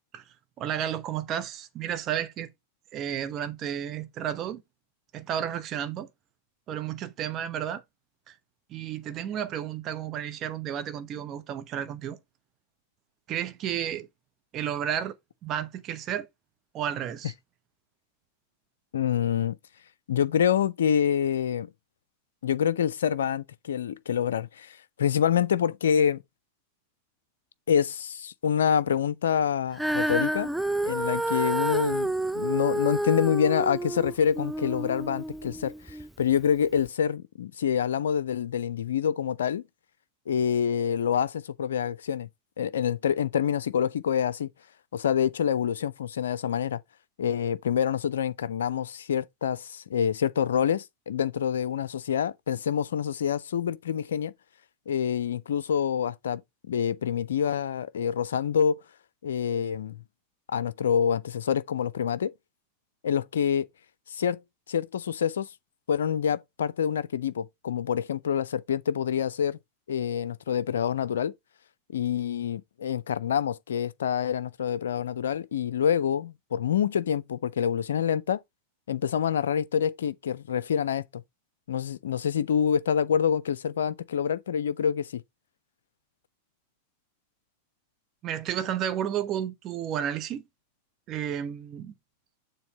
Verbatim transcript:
Hola Carlos, ¿cómo estás? Mira, sabes que eh, durante este rato he estado reflexionando sobre muchos temas, en verdad, y te tengo una pregunta como para iniciar un debate contigo, me gusta mucho hablar contigo. ¿Crees que el obrar va antes que el ser o al revés? Mm, yo creo que yo creo que el ser va antes que el, que el lograr. Principalmente porque es una pregunta retórica en la que uno no, no entiende muy bien a, a qué se refiere con que lograr va antes que el ser. Pero yo creo que el ser, si hablamos desde el- del individuo como tal, eh, lo hace en sus propias acciones. En, en el ter- en términos psicológicos es así. O sea, de hecho la evolución funciona de esa manera. Eh, primero nosotros encarnamos ciertas, eh, ciertos roles dentro de una sociedad. Pensemos una sociedad súper primigenia, eh, incluso hasta eh, primitiva, eh, rozando eh, a nuestros antecesores como los primates, en los que cier- ciertos sucesos fueron ya parte de un arquetipo, como por ejemplo la serpiente podría ser eh, nuestro depredador natural, y encarnamos que esta era nuestro depredador natural, y luego, por mucho tiempo, porque la evolución es lenta, empezamos a narrar historias que, que refieran a esto. No sé, no sé si tú estás de acuerdo con que el ser va antes que lograr, pero yo creo que sí. Mira, estoy bastante de acuerdo con tu análisis. Eh,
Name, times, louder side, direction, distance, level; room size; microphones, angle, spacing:
voice 1, 0.6-2.5 2.9-4.6 5.1-6.1 6.7-7.8 8.3-8.4 8.7-12.2 13.3-14.1 14.5-15.1 15.4-16.3 16.7-17.3 88.2-90.4 91.1-91.9, right 10 dB, 35° right, 1.0 m, -32 dB
voice 2, 18.9-19.6 20.1-21.7 22.4-26.2 27.7-30.5 30.8-32.1 32.3-39.6 40.3-42.3 42.6-44.5 44.9-46.8 47.2-54.3 54.9-56.4 56.7-58.8 59.2-60.0 60.5-62.3 63.0-63.7 64.1-64.4 64.7-65.5 65.9-69.6 69.9-71.3 71.9-78.4 78.9-81.2 81.7-85.2, left 8 dB, 65° left, 0.4 m, -26 dB
Female singing, 29.7-36.1 36.8-36.9, right 1 dB, 5° right, 0.3 m, -29 dB
7.1 x 3.4 x 5.1 m
figure-of-eight pair, 90°, 0 cm